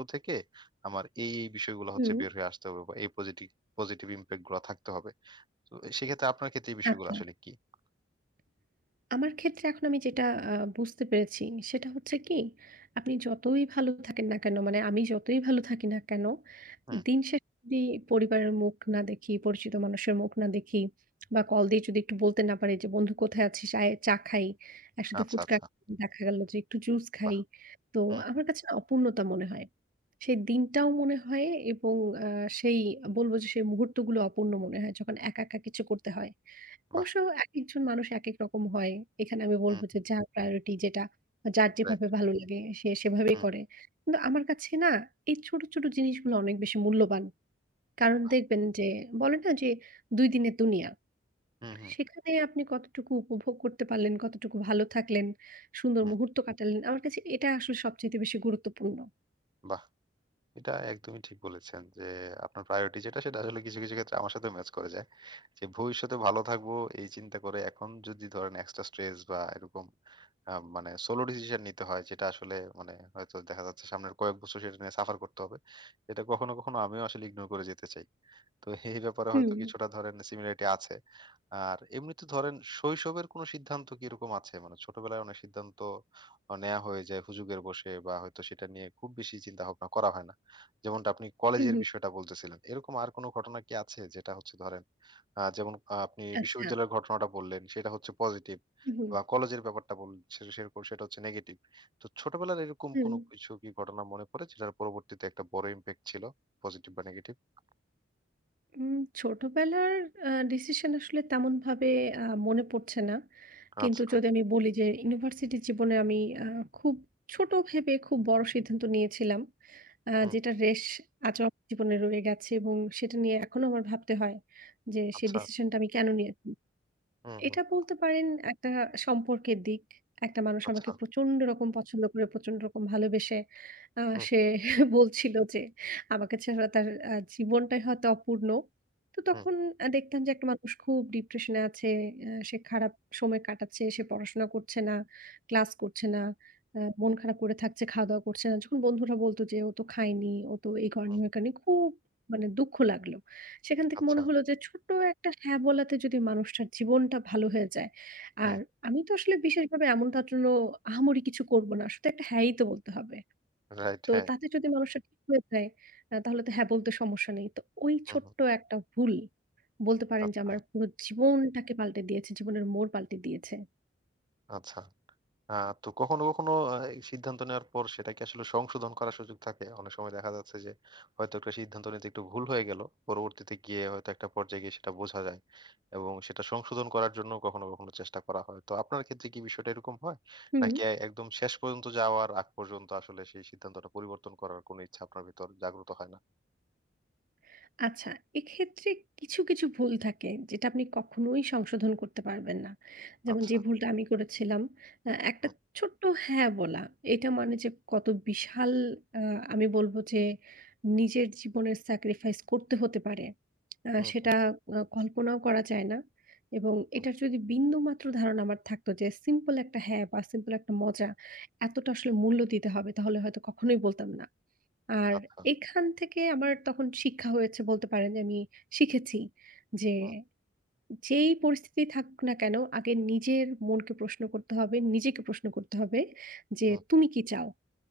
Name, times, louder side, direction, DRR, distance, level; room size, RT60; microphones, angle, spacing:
voice 1, 0.0-3.5 3.8-5.4 5.7-7.6 16.9-17.0 25.1-25.5 28.1-28.2 36.9-37.1 39.7-39.8 41.8-42.0 43.3-43.4 51.6-51.9 56.0-56.1 59.6-59.9 60.6-79.4 79.8-101.9 102.2-106.3 106.6-107.3 113.8-114.2 120.2-120.3 125.3-125.5 127.2-127.4 130.9-131.0 134.1-134.3 139.3-139.4 151.1-151.2 154.2-154.3 158.4-158.6 163.7-164.3 168.1-168.2 170.5-170.6 174.5-174.9 175.5-196.2 203.3-203.4 205.4-205.5 214.0-214.1 230.0-230.1 236.7-236.8, right 2 dB, 25° right, 4.3 m, -36 dB
voice 2, 2.0-2.3 6.8-7.2 9.1-17.4 17.6-20.9 21.3-25.6 25.9-27.4 27.9-29.7 30.2-41.1 41.4-47.3 48.0-50.9 51.8-59.1 79.3-79.7 91.6-91.8 96.3-96.7 98.9-99.2 102.9-103.2 108.7-126.5 127.4-129.8 130.2-138.7 139.2-146.3 146.7-152.0 152.3-163.2 164.1-165.0 165.3-165.7 166.1-167.5 167.8-169.3 169.8-173.7 190.5-190.8 197.8-199.0 199.3-213.3 213.8-216.0 216.5-224.3 224.9-228.5 228.7-230.2 230.9-237.5, right 1 dB, 45° right, 2.9 m, -30 dB
open air
head